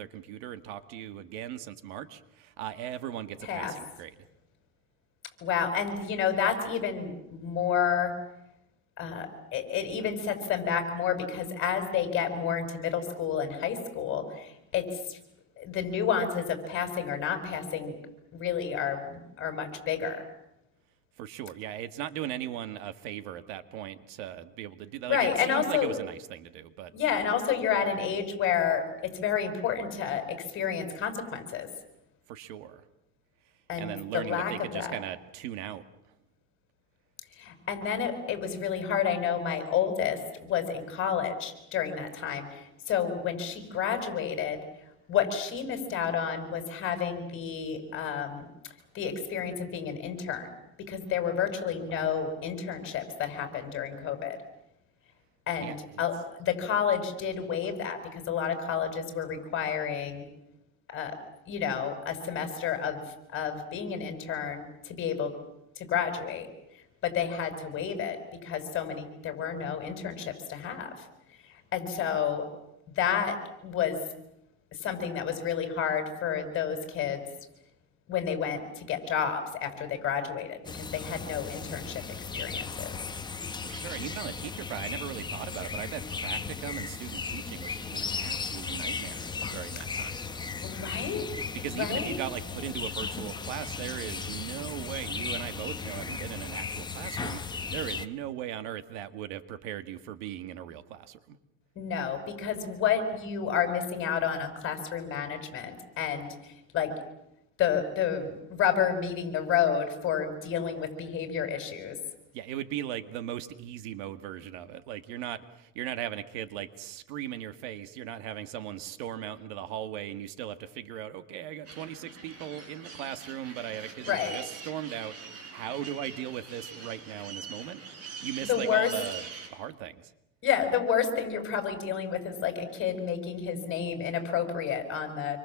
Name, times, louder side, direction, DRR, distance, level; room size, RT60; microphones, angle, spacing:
voice 1, 0.0-4.1 21.2-26.9 32.3-32.8 33.8-35.8 51.9-52.1 55.6-55.8 83.6-90.2 91.5-97.4 97.7-101.4 112.3-127.8 128.2-129.2 129.5-130.1, right 11 dB, 85° right, 11 dB, 1.9 m, -38 dB
voice 2, 3.4-3.7 5.4-8.2 9.0-15.2 15.6-18.0 18.3-20.2 25.1-26.0 26.9-31.7 33.7-35.0 37.4-44.6 45.1-48.5 48.9-50.5 50.8-54.4 55.5-60.3 60.9-61.2 61.5-65.3 65.8-66.5 67.0-71.1 71.4-72.5 73.0-74.0 74.7-77.2 78.1-82.0 82.3-83.0 90.6-91.3 91.7-92.1 101.8-107.0 107.6-112.0 124.0-124.4 128.5-128.9 130.4-135.4, left 8 dB, 40° left, 7 dB, 5.8 m, -30 dB
sound 1, 80.6-98.1, left 5 dB, 15° left, 1.0 m, -36 dB
sound 2, 121.7-129.5, right 5 dB, 50° right, 7.4 m, -44 dB
27.0 x 24.5 x 7.4 m, 0.84 s
cardioid pair, 140°, 33 cm